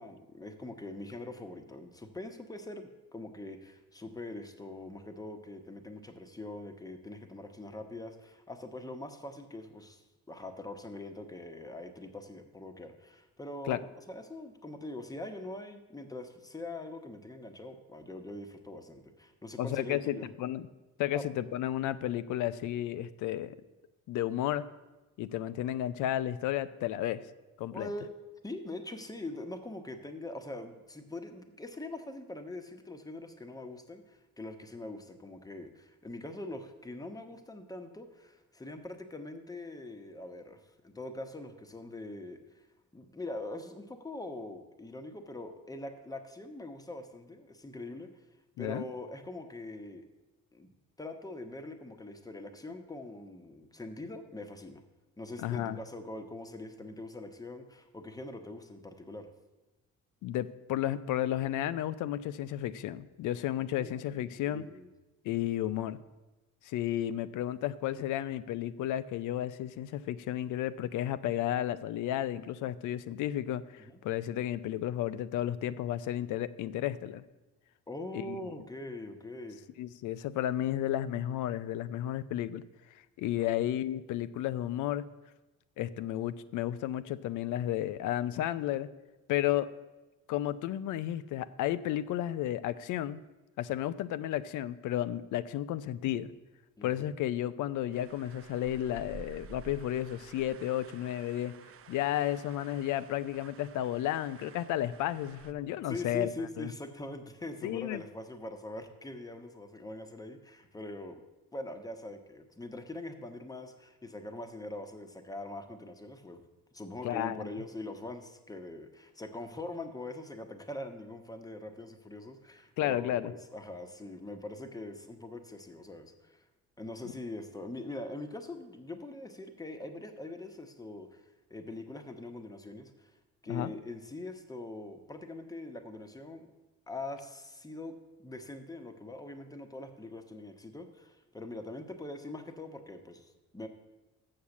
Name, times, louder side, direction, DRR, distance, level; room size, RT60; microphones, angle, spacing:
voice 1, 0.0-20.3 21.1-21.2 27.7-28.1 28.4-42.6 42.9-48.1 48.6-50.0 50.5-50.7 51.0-54.8 55.2-59.3 63.6-64.9 73.8-74.0 77.9-79.6 83.3-83.5 96.8-97.0 105.6-111.2 111.5-116.4 116.7-126.5 126.8-133.2 133.4-136.5 136.9-143.7, left 2 dB, 10° left, 6 dB, 1.0 m, -43 dB
voice 2, 19.6-20.7 21.0-23.5 24.1-24.6 25.2-27.2 27.6-27.9 48.6-48.8 55.4-55.8 60.2-64.6 65.2-66.0 66.6-77.2 78.1-78.4 79.8-82.6 83.2-85.1 85.8-88.9 89.3-89.7 90.3-93.2 93.6-96.3 96.8-101.5 101.9-106.3 106.6-106.7 107.6-108.0 117.0-117.5 122.8-123.3 133.5-133.7, left 12 dB, 80° left, 15 dB, 0.5 m, -32 dB
sound 1, 97.9-105.5, right 6 dB, 50° right, 0.6 m, -52 dB
7.1 x 6.6 x 7.1 m, 1.1 s
cardioid pair, 90°, 30 cm